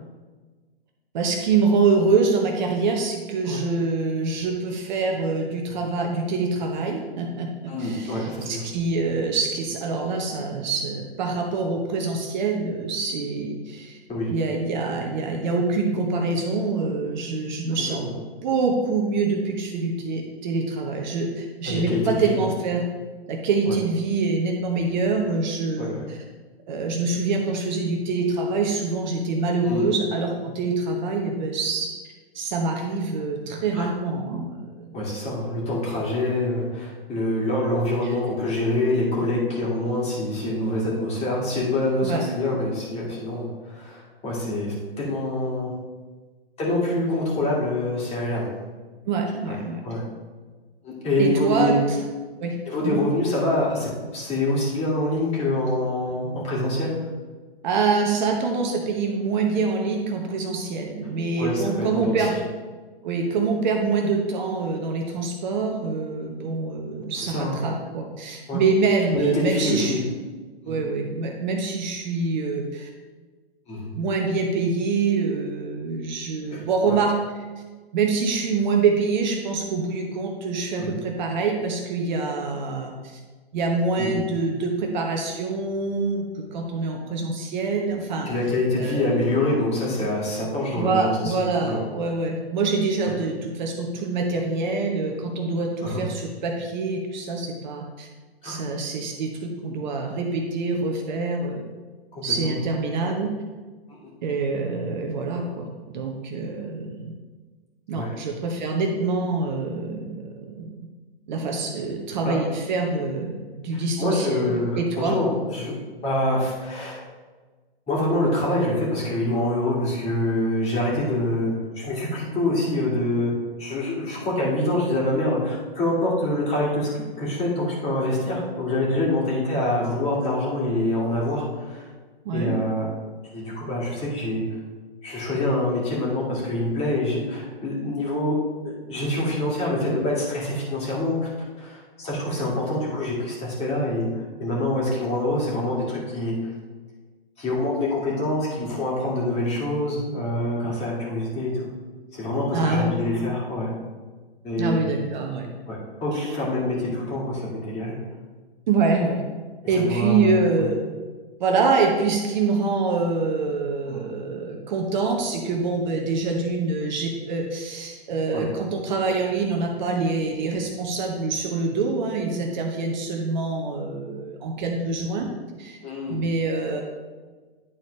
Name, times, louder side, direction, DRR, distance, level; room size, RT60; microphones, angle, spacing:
voice 1, 1.1-14.0 14.3-18.1 18.4-22.8 23.3-26.2 26.7-31.9 32.3-34.7 38.0-38.1 42.0-42.2 49.1-49.8 51.2-52.0 52.4-52.6 52.8-53.0 57.6-62.4 63.0-70.0 70.7-72.9 73.9-77.2 77.9-83.2 83.5-88.3 88.8-89.0 90.7-98.1 98.4-101.6 102.2-103.3 104.2-107.1 107.9-110.9 111.3-115.2 132.2-132.6 152.5-152.9 154.6-155.5 156.1-156.2 158.7-159.2 159.7-160.8 161.4-175.3 175.6-175.8 176.1-176.8, right 4 dB, 45° right, 2 dB, 1.0 m, -25 dB
voice 2, 7.7-8.6 14.1-14.3 18.0-18.1 21.7-22.4 23.7-23.8 25.8-26.0 29.7-29.9 33.7-33.9 34.9-45.7 46.6-48.5 49.5-49.6 49.8-50.0 50.8-51.8 52.7-56.9 61.4-62.3 67.2-67.6 68.5-68.6 69.1-70.0 70.6-70.8 73.7-73.9 76.5-76.9 80.8-80.9 84.0-84.2 88.3-91.8 93.0-93.1 95.8-96.0 98.4-98.6 102.1-102.6 104.0-104.1 107.9-108.1 111.3-111.4 112.2-112.3 113.7-115.7 116.0-117.0 117.9-123.3 123.6-131.9 132.3-132.8 133.3-134.4 135.0-138.4 138.6-141.3 141.6-146.5 147.4-151.7 152.1-153.7 154.4-154.8 155.7-158.0 159.9-160.3 163.9-164.0 168.3-168.5 175.8-176.2, left 1 dB, 20° left, -5 dB, 2.2 m, -26 dB
10.0 x 4.1 x 3.3 m, 1.4 s
hypercardioid pair, 125°, 31 cm